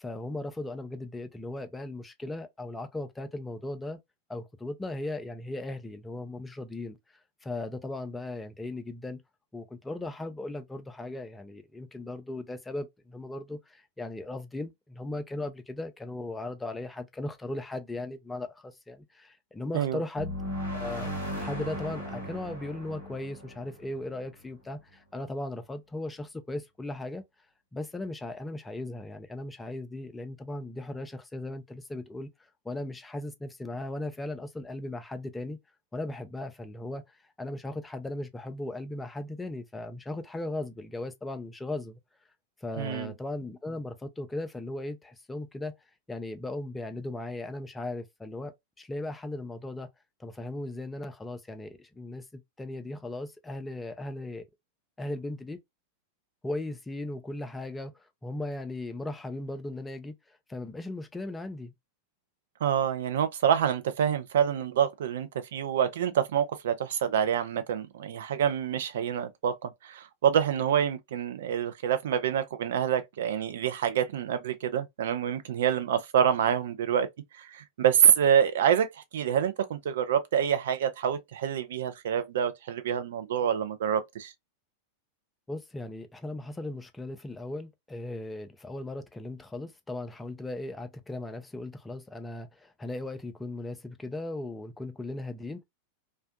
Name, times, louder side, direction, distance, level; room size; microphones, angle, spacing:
voice 1, 0.0-4.0 4.3-7.0 7.4-9.2 9.5-20.3 20.7-27.2 27.7-32.3 32.6-35.6 35.9-42.0 42.6-45.7 46.1-49.9 50.2-54.4 55.0-55.6 56.4-61.7 85.5-95.6, left 2 dB, 10° left, 0.4 m, -37 dB
sound 1, 20.2-24.8, equal, 80° right, 1.1 m, -37 dB
voice 2, 42.8-43.1 62.6-77.1 77.4-78.9 79.1-84.3, right 9 dB, 60° right, 0.4 m, -26 dB
2.5 x 2.1 x 2.3 m
figure-of-eight pair, 90°, 0 cm